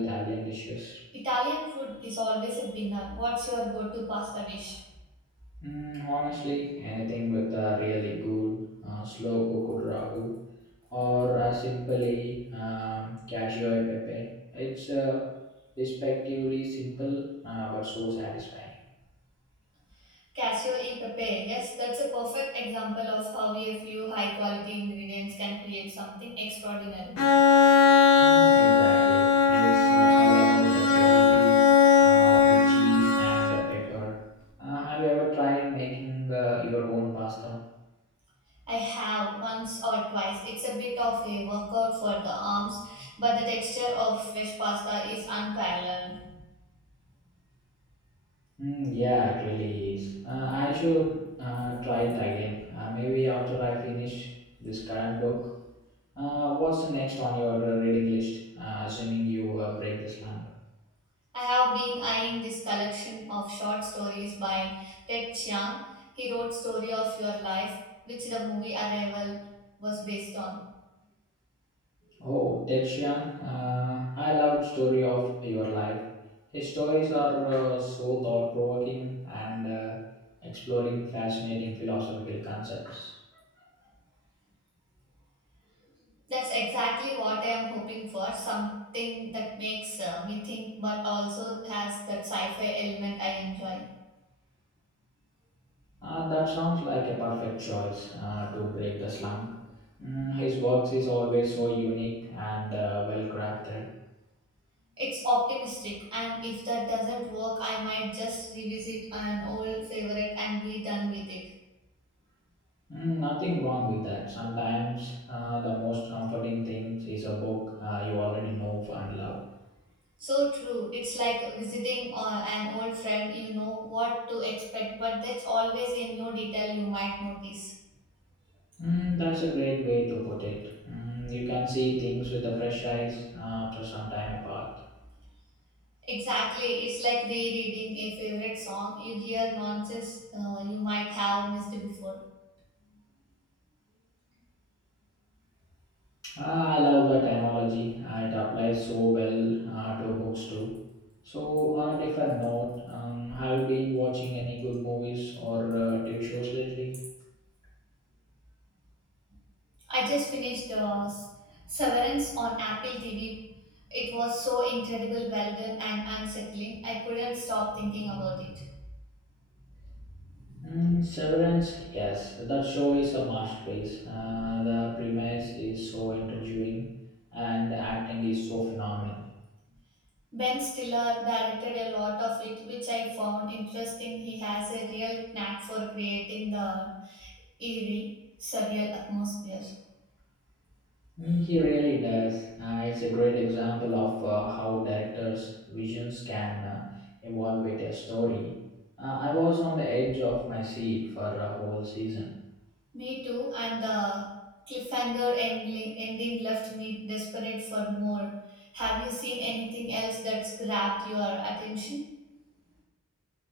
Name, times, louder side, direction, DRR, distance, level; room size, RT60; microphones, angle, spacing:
voice 1, 0.0-1.0 5.6-10.4 10.9-15.4 15.8-18.7 28.2-31.7 32.0-34.2 34.6-37.6 48.6-54.3 54.6-55.5 56.2-60.5 72.2-76.1 76.5-80.0 80.4-83.2 96.0-99.6 100.0-103.9 112.9-119.5 128.8-134.7 146.2-150.8 151.2-157.0 170.6-176.9 177.3-179.3 191.2-198.6 199.0-202.4, equal, 15° left, -8 dB, 0.5 m, -30 dB
voice 2, 1.1-4.8 20.3-27.1 38.7-46.4 61.3-65.8 66.2-67.7 68.1-69.4 69.8-70.6 86.3-93.8 105.0-111.4 120.2-127.7 136.1-142.2 159.9-161.2 161.7-163.4 163.9-168.7 170.5-170.6 180.3-187.3 187.6-188.0 188.4-189.7 202.9-204.3 204.7-208.3 208.6-212.0, equal, 25° right, -7 dB, 0.8 m, -31 dB
Bowed string instrument, 27.2-33.9, left 5 dB, 80° left, 0.4 m, -19 dB
2.4 x 2.0 x 3.2 m, 1.0 s
head